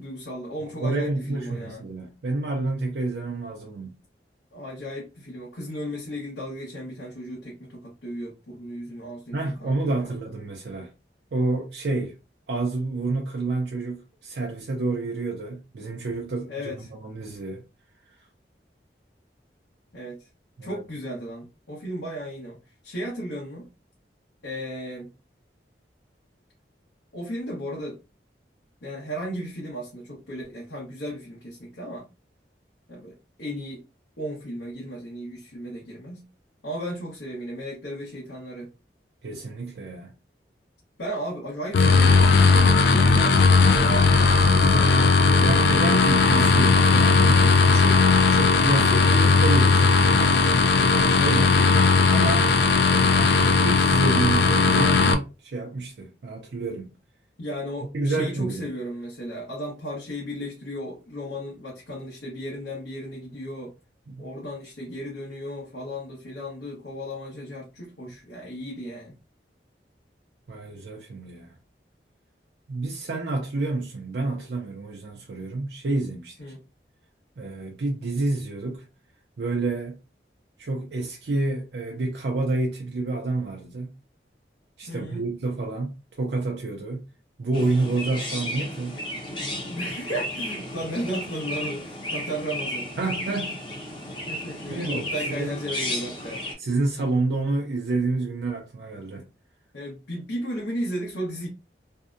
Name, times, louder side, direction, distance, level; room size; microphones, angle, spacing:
voice 1, 0.0-1.8 4.5-10.1 16.5-16.9 19.9-20.3 20.6-22.6 22.8-23.7 24.4-25.1 27.1-28.0 28.8-32.1 32.9-33.8 34.2-36.3 36.6-38.7 41.0-46.0 51.2-51.5 57.4-63.7 64.2-69.2 76.4-76.6 84.9-85.3 89.7-92.9 94.3-96.4 99.7-101.5, equal, 90° left, 0.8 m, -35 dB
voice 2, 0.6-3.9 9.3-10.9 11.3-12.2 12.5-17.6 18.1-18.2 20.6-20.8 39.2-40.1 45.4-50.5 51.2-51.8 52.1-52.7 53.1-56.9 57.9-58.7 64.1-64.2 68.1-68.2 70.5-71.5 72.7-76.4 77.4-78.9 79.4-80.0 80.6-84.0 84.8-87.1 87.4-89.0 93.0-93.6 94.2-94.3 94.7-95.5 96.6-99.3, right 2 dB, 70° right, 0.5 m, -29 dB
sound 1, 41.7-55.1, left 4 dB, 70° left, 0.3 m, -18 dB
Chirp tweet, 87.5-96.5, left 1 dB, 30° left, 0.6 m, -33 dB
2.6 x 2.1 x 2.4 m
head